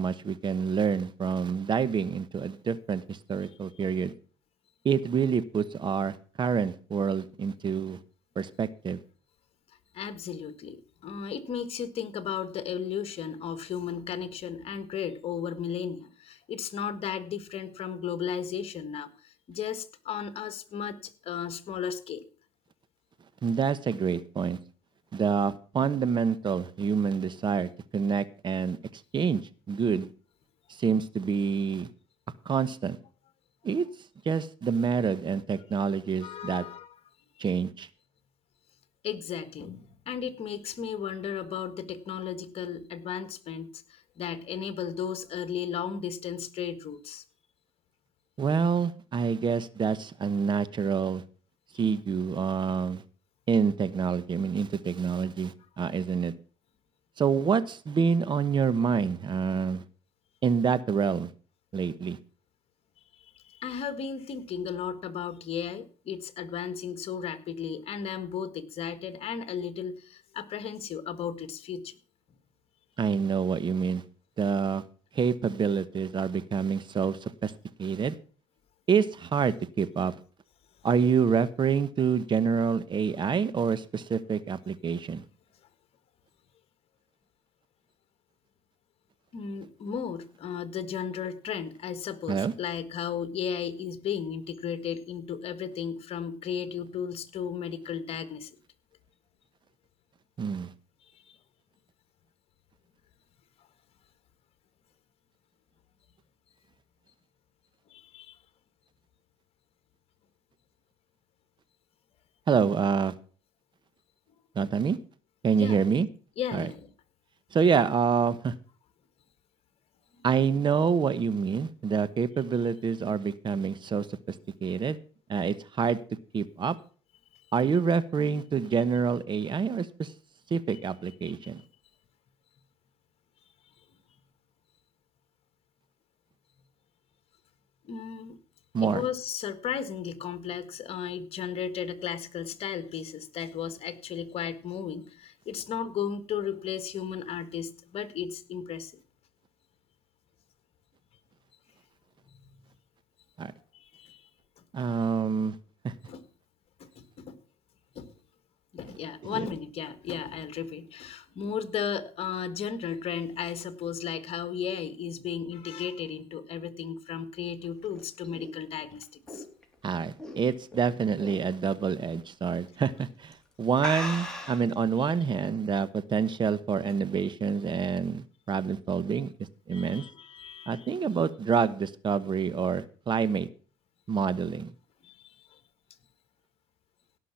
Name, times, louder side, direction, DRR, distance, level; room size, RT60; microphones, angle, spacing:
voice 1, 0.0-4.1 4.8-8.0 8.4-9.0 23.4-24.6 25.1-29.4 29.7-30.1 30.8-31.9 32.4-33.0 33.6-33.9 34.2-36.6 37.4-37.9 48.4-51.2 51.8-53.0 53.5-56.3 57.2-59.8 60.4-61.3 61.7-62.2 73.0-74.0 74.4-74.8 75.1-77.5 77.8-78.1 78.9-80.2 80.8-85.2 92.3-92.5 100.4-100.7 112.5-113.1 114.5-115.0 115.4-116.1 116.5-116.7 117.5-118.5 120.2-124.3 124.6-125.0 125.3-126.0 126.3-126.8 127.5-130.1 130.5-131.6 138.7-139.0 153.4-153.5 154.7-155.5 155.8-155.9 159.2-159.5 169.8-179.3 179.7-180.0 180.7-183.5 184.1-184.7, right 6 dB, 40° right, 16 dB, 1.1 m, -27 dB
voice 2, 9.9-22.3 36.2-36.9 37.4-37.5 39.0-47.2 63.2-72.0 89.3-98.5 101.0-101.4 107.9-108.4 115.6-115.8 116.4-116.9 120.1-120.3 127.3-127.4 131.2-131.3 137.8-138.4 138.8-148.9 153.7-154.3 154.6-154.7 156.1-156.2 156.8-157.4 157.9-158.1 158.7-169.4 175.0-175.1 179.7-180.9 182.7-182.8 185.0-185.6, left 8 dB, 50° left, 12 dB, 1.6 m, -35 dB
sound 1, 167.7-170.8 171.2-171.5 171.9-172.0 172.8-173.0 173.3-173.4 173.8-174.7, left 1 dB, 5° left, 3.8 m, -37 dB
17.0 x 6.0 x 5.9 m, 0.40 s
supercardioid pair, 90°, 12 cm